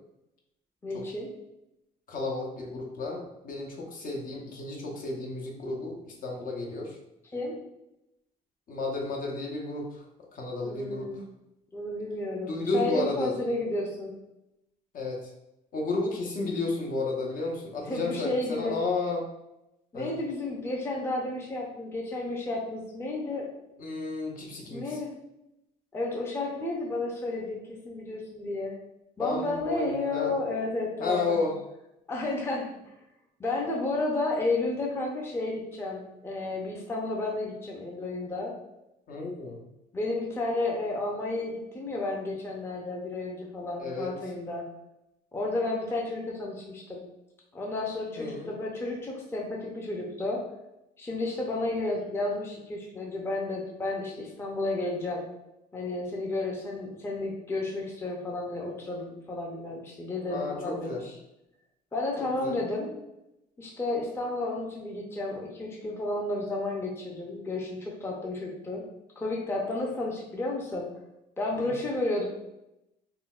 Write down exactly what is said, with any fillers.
Çok Niçin? kalabalık bir grupla benim çok sevdiğim, ikinci çok sevdiğim müzik grubu İstanbul'a geliyor. Kim? Mother Mother diye bir grup. Kanadalı bir grup. Hmm, onu bilmiyorum. Duydun bu Sen arada. konsere gidiyorsun. Evet. O grubu kesin biliyorsun bu arada, biliyor musun? Atacağım Bu şarkı şey sana. gibi. Aa. Ha. Neydi bizim geçen daha demin şey yaptığımız, geçen gün şey yaptığımız neydi? Hmm, Gypsy Kings. Neydi? Evet o şarkı neydi bana söylediğin kesin biliyorsun diye. Bamboleo. Bamboleo. Evet evet Ha, tamam tamam. o. Aynen. Ben de bu arada Eylül'de kanka şeye gideceğim. Ee, bir İstanbul'a ben de gideceğim Eylül ayında. Hmm. Benim bir tane e, Almanya'ya gittim ya ben geçenlerde bir ay önce falan Mart Evet. ayında. Orada ben bir tane çocukla tanışmıştım. Ondan sonra çocuk da Hı. böyle çocuk çok sempatik bir çocuktu. Şimdi işte bana yaz, yazmış iki üç gün önce ben de ben de işte İstanbul'a geleceğim. Hani seni göre sen seninle görüşmek istiyorum falan hani oturalım falan bilmem işte gezelim Aa, falan çok güzel. demiş. Ben de Çok tamam güzel. dedim. İşte İstanbul'a onun için bir gideceğim. iki üç gün falan da bir zaman geçirdim. Görüşüm çok tatlı bir çocuktu. Komikti. Hatta nasıl tanıştık biliyor musun? Ben broşür veriyordum.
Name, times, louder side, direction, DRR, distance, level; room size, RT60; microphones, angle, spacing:
voice 1, 0.8-1.3 7.3-7.5 10.6-11.3 11.7-14.1 17.8-18.8 19.9-23.5 24.7-25.1 25.9-28.7 29.2-31.4 32.1-32.7 33.4-38.5 39.9-44.7 45.3-47.0 47.5-50.4 51.0-55.2 55.7-61.1 61.9-62.9 63.6-68.8 69.2-70.9 71.4-72.3, left 2 dB, 15° left, -2 dB, 0.5 m, -32 dB
voice 2, 2.1-7.0 8.7-10.1 10.3-11.2 12.5-13.4 14.9-15.3 15.7-19.3 19.9-20.2 23.8-25.0 29.2-30.4 31.0-31.6 39.1-39.6 43.8-44.1 48.2-48.5 60.2-61.0 62.4-62.6 71.6-71.7, left 3 dB, 55° left, 0 dB, 0.7 m, -32 dB
3.7 x 2.1 x 2.4 m, 0.89 s
cardioid pair, 110°, 17 cm